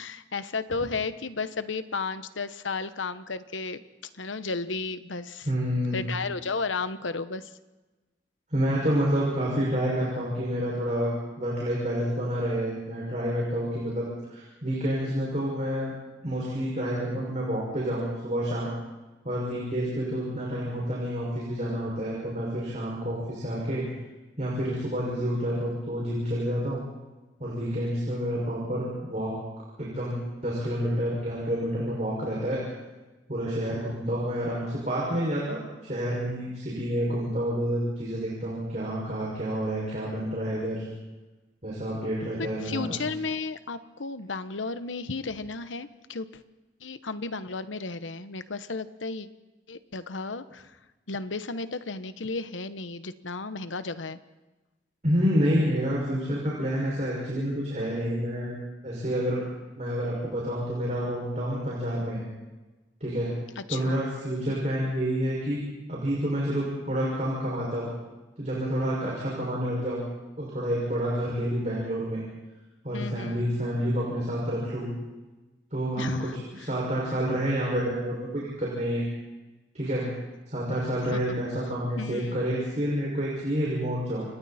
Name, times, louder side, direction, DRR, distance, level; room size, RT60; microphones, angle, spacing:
voice 1, 0.0-3.8 4.2-5.5 5.9-7.5 42.6-46.4 46.8-49.3 49.7-50.7 51.1-54.2 63.6-64.0 72.9-73.4 76.0-76.7 81.0-81.2 82.0-82.4, left 4 dB, 85° left, 12 dB, 1.1 m, -33 dB
voice 2, 5.5-6.0 8.5-15.9 16.2-18.7 19.2-23.8 24.4-26.8 27.4-29.3 29.8-32.6 33.3-40.9 41.6-42.9 55.0-58.6 58.8-59.4 59.8-62.2 63.0-63.3 63.7-65.6 65.9-67.9 68.4-70.0 70.4-72.2 72.8-74.9 75.7-76.3 76.6-79.1 79.7-80.1 80.5-84.2, equal, 40° right, -5 dB, 6.2 m, -29 dB
29.5 x 26.0 x 4.4 m, 1.1 s
head